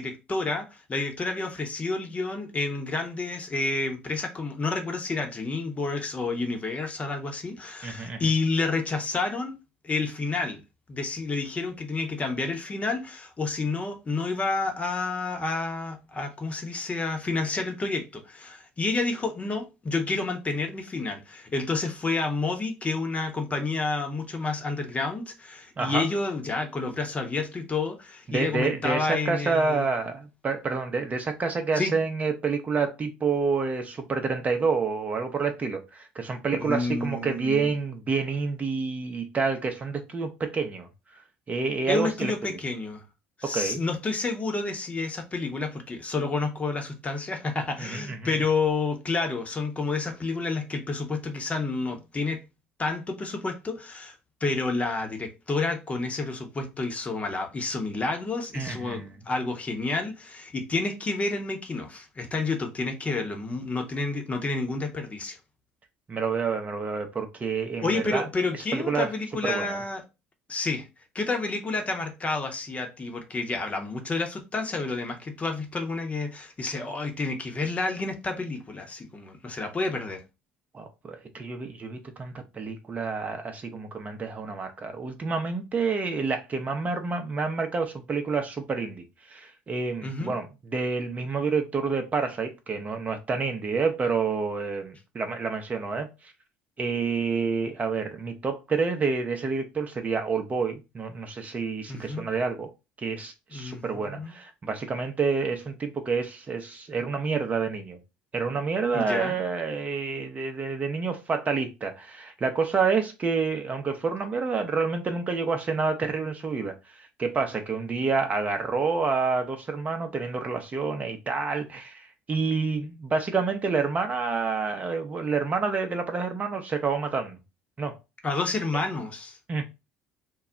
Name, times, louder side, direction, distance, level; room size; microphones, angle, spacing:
voice 1, 0.0-9.5 9.8-10.6 10.9-29.9 31.7-31.9 36.6-37.7 41.9-43.0 43.4-52.4 52.8-65.4 67.8-70.0 70.5-70.9 71.1-80.2 90.0-90.3 101.9-102.3 103.5-104.3 108.9-109.4 128.2-129.4, left 3 dB, 30° left, 0.7 m, -30 dB
voice 2, 7.8-8.3 25.8-26.1 28.3-40.9 41.5-42.6 43.4-43.8 47.8-48.4 58.5-59.2 66.1-68.3 68.7-69.1 69.4-69.8 80.7-89.0 89.3-96.1 96.8-102.7 103.0-108.0 108.3-127.4 127.8-127.9 129.5-129.6, right 4 dB, 30° right, 0.6 m, -28 dB
2.3 x 2.0 x 3.6 m
hypercardioid pair, 65°, 5 cm